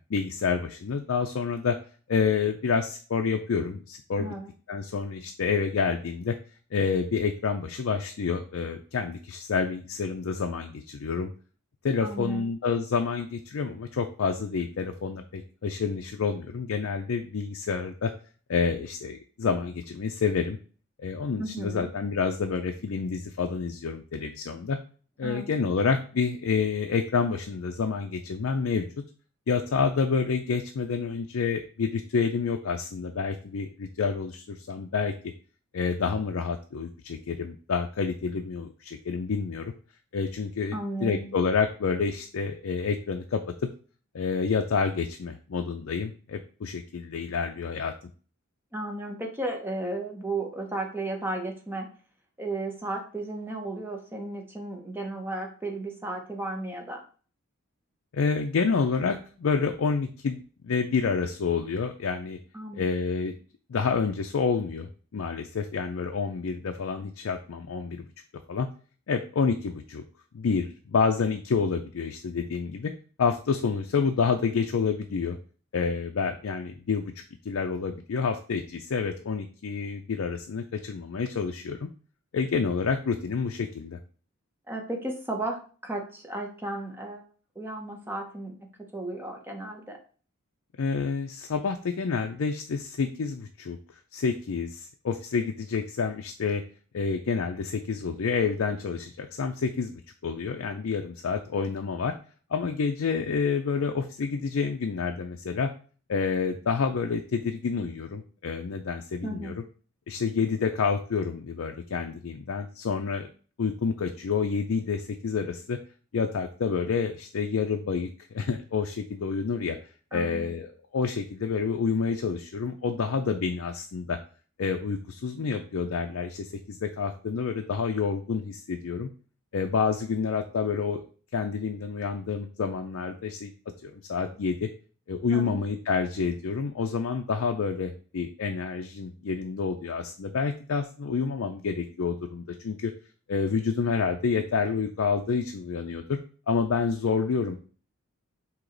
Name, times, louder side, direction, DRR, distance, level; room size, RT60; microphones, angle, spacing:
voice 1, 0.1-1.8 2.1-4.3 4.7-6.4 6.7-11.3 11.8-18.1 18.5-20.6 21.0-24.8 25.2-28.9 29.5-35.1 35.7-39.7 40.1-43.7 44.1-47.9 58.1-62.4 62.7-63.3 63.7-68.1 68.5-68.7 69.1-70.0 70.3-72.9 73.2-75.4 75.7-77.1 77.5-81.9 82.3-84.0 90.8-93.8 94.1-96.6 96.9-102.1 102.5-105.7 106.1-109.6 110.1-113.3 113.6-115.8 116.1-119.8 120.1-124.2 124.6-129.1 129.5-131.0 131.3-133.5 133.8-134.7 135.1-142.9 143.3-146.2 146.5-147.6, left 5 dB, 65° left, 4 dB, 0.4 m, -28 dB
voice 2, 4.2-4.5 12.0-12.5 21.4-21.9 25.2-25.5 40.7-41.4 48.7-51.9 52.4-57.0 62.5-62.9 84.7-87.2 87.5-90.0 109.2-109.6 120.1-120.5 135.3-135.6, right 2 dB, 10° right, 1 dB, 0.8 m, -34 dB
4.7 x 2.9 x 3.8 m, 0.39 s
head